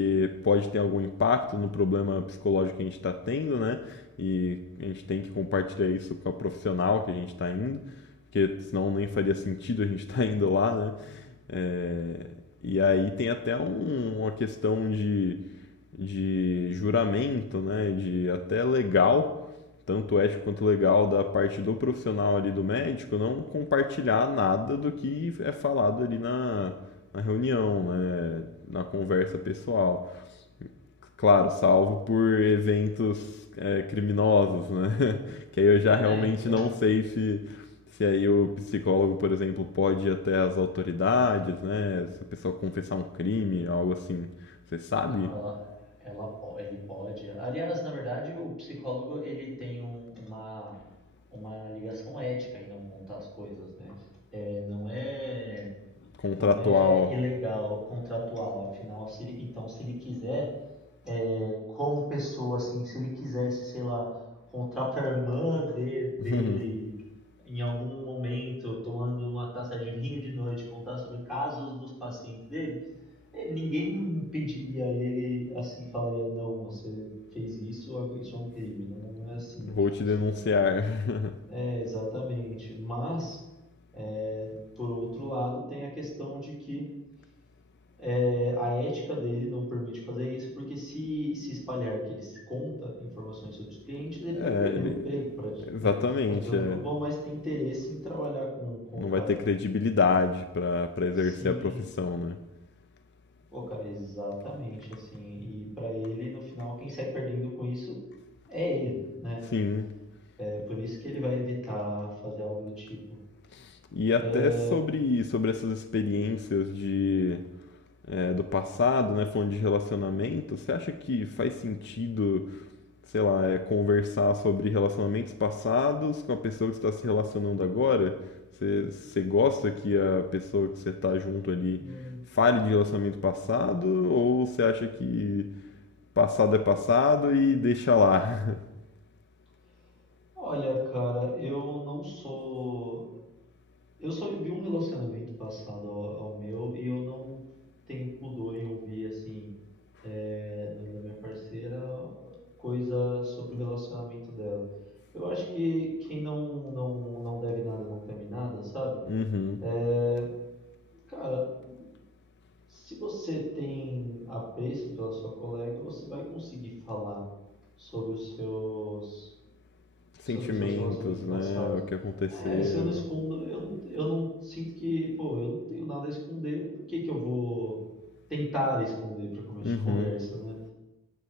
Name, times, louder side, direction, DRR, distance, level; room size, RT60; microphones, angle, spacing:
voice 1, 0.0-7.8 8.3-12.3 12.6-15.4 16.0-19.3 19.9-26.8 27.1-30.2 31.2-37.6 38.0-45.3 56.2-57.2 66.2-66.6 79.6-81.4 94.3-95.1 95.6-96.8 99.0-102.4 109.4-109.9 113.5-117.4 118.1-122.6 123.1-128.2 128.6-131.8 132.3-135.5 136.2-138.6 159.1-159.6 170.2-173.1 179.6-180.1, left 4 dB, 55° left, 8 dB, 0.5 m, -26 dB
voice 2, 35.8-36.7 45.1-45.6 46.0-50.8 51.3-54.0 54.3-55.7 56.3-60.5 61.0-64.1 64.5-66.9 67.4-72.8 73.3-80.4 81.5-83.4 83.9-86.8 88.0-96.0 96.3-99.4 101.2-101.8 103.5-108.0 108.5-109.4 110.4-113.0 114.2-114.7 131.8-132.2 140.4-143.2 144.0-147.4 147.9-149.5 150.0-154.6 155.1-159.0 159.6-160.3 161.1-161.9 162.7-167.2 167.8-169.3 170.3-171.8 172.3-177.8 178.3-180.6, left 1 dB, ahead, -7 dB, 3.9 m, -34 dB
9.7 x 4.7 x 7.6 m, 0.98 s
head